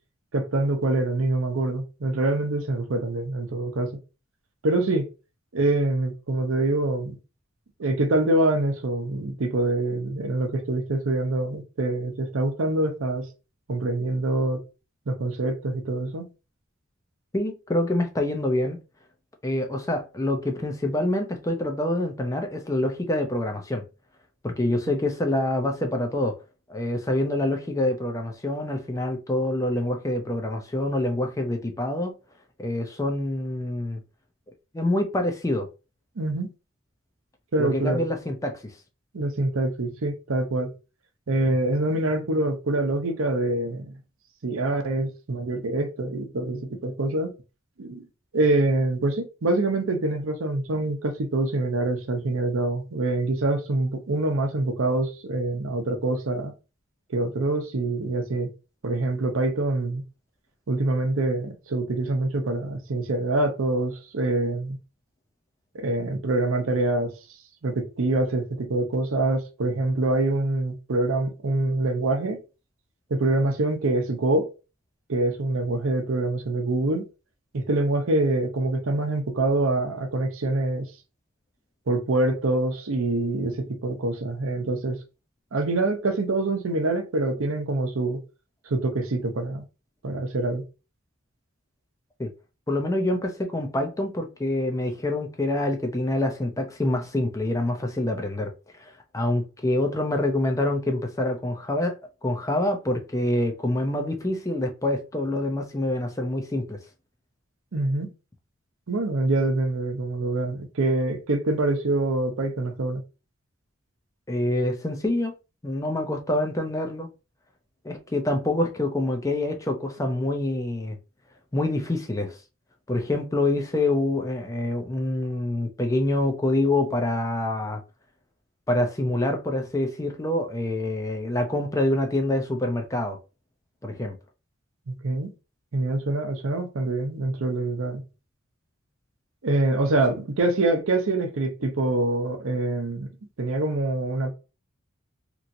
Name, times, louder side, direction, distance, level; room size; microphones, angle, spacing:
voice 1, 0.3-3.9 4.6-5.1 5.5-7.2 7.8-13.3 13.7-14.6 15.1-16.3 36.2-36.5 37.5-38.0 39.1-40.7 41.3-44.0 44.4-47.3 47.8-48.1 48.3-56.5 57.1-58.5 58.8-60.0 60.7-64.8 65.7-67.1 67.6-72.4 73.1-74.5 75.1-77.0 77.5-80.9 81.9-85.0 85.5-88.2 88.7-89.6 90.0-90.6 107.7-108.1 108.9-113.0 134.9-135.3 135.7-138.0 139.4-143.1 143.4-144.3, right 2 dB, 85° right, 0.7 m, -25 dB
voice 2, 17.3-18.8 19.4-23.8 24.4-26.3 26.7-32.1 32.6-34.0 34.7-35.7 37.6-38.6 92.2-92.3 92.7-98.5 98.8-101.9 102.2-106.8 114.3-115.3 115.6-117.1 117.8-121.0 121.5-122.4 122.9-127.8 128.7-133.2 133.8-134.2, left 1 dB, 15° left, 0.5 m, -26 dB
3.0 x 2.7 x 2.5 m
head